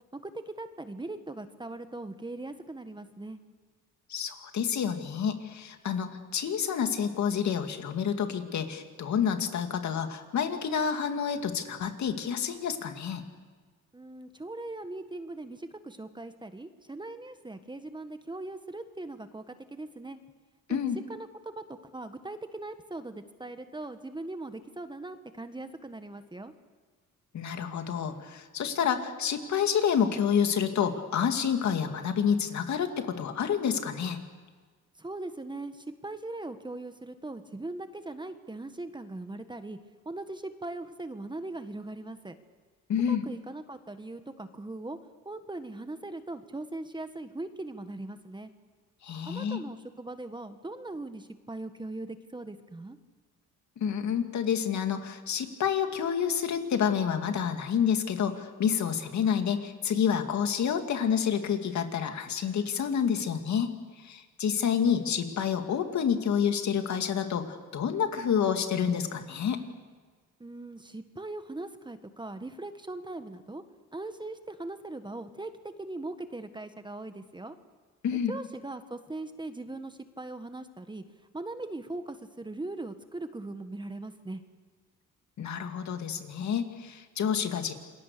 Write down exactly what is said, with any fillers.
目的だったりメリットが伝わると受け入れやすくなりますね。そうですよね。あの、小さな成功事例を広めるときって、どんな伝え方が前向きな反応へとつながっていきやすいんですかね。うん、朝礼やミーティングで短く紹介したり、社内ニュースや掲示板で共有するっていうのが効果的ですね。で身うん。近な言葉とか具体的なエピソードで伝えると自分にもできそうだなって感じやすくなりますよ。なるほど。そしたら、失敗事例も共有すると、安心感や学びにつながるってことはあるんですかね。そうですね。失敗事例を共有すると自分だけじゃないって安心感が生まれたり、同じ失敗を防ぐ学びが広がります。うまくいうん。かなかった理由とか工夫をオープンに話せると挑戦しやすい雰囲気にもなりますね。へあなたのえ。職場ではどんな風に失敗を共有できそうですか？うーんとですね、あの、失敗を共有するって場面はまだないんですけど、ミスを責めないで、次はこうしようって話せる空気があったら安心できそうなんですよね。実際に失敗をオープンに共有している会社だと、どんな工夫をしてるんですかね。うーん、失敗を話す会とかリフレクションタイムなど安心して話せる場を定期的に設けている会社が多いですよ。うで上司ん。が率先して自分の失敗を話したり、学びにフォーカスするルールを作る工夫も見られますね。なるほどですね。上司が自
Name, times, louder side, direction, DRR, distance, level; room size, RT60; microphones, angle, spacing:
voice 1, 0.1-3.4 13.9-20.2 20.7-26.5 35.0-39.8 40.0-42.4 43.0-45.0 45.2-48.5 49.2-53.0 70.4-73.6 73.9-77.6 78.1-81.0 81.3-84.4, right 2 dB, 15° right, 9 dB, 1.4 m, -40 dB
voice 2, 4.1-13.2 20.7-21.0 27.3-34.2 42.9-43.2 49.0-49.6 53.8-63.7 64.0-69.6 78.0-78.3 85.4-87.7, left 7 dB, 65° left, 6 dB, 2.5 m, -28 dB
28.0 x 21.5 x 6.8 m, 1.4 s
cardioid pair, 95°, 31 cm